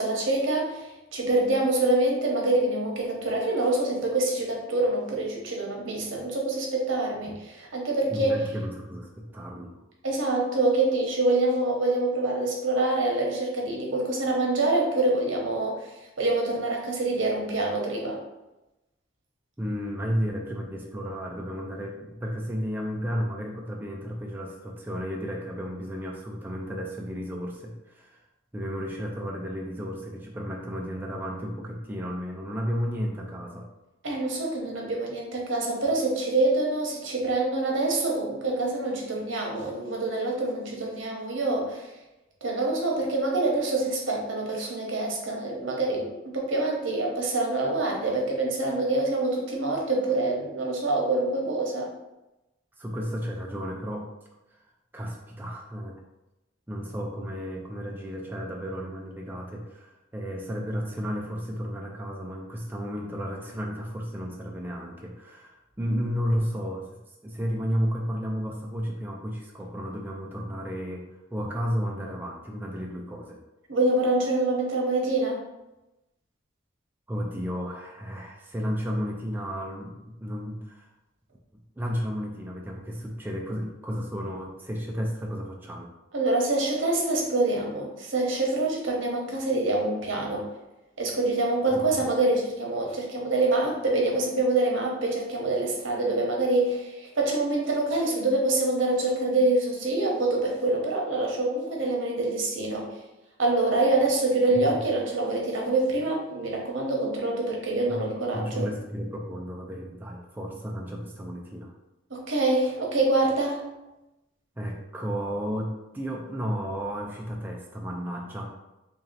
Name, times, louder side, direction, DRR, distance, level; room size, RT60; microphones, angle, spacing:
voice 1, 0.0-8.4 10.0-18.2 34.0-41.9 42.4-51.9 73.7-75.4 86.1-90.5 91.0-102.9 103.4-108.7 112.1-113.6, right 2 dB, 75° right, -1 dB, 0.9 m, -26 dB
voice 2, 8.1-9.7 19.6-28.2 28.5-33.7 52.8-54.1 54.9-56.0 56.7-66.9 67.2-73.4 77.1-80.9 81.8-85.9 91.7-92.1 107.9-108.1 108.3-111.7 114.6-118.5, equal, 10° right, -1 dB, 0.3 m, -33 dB
3.1 x 2.7 x 3.9 m, 0.99 s
head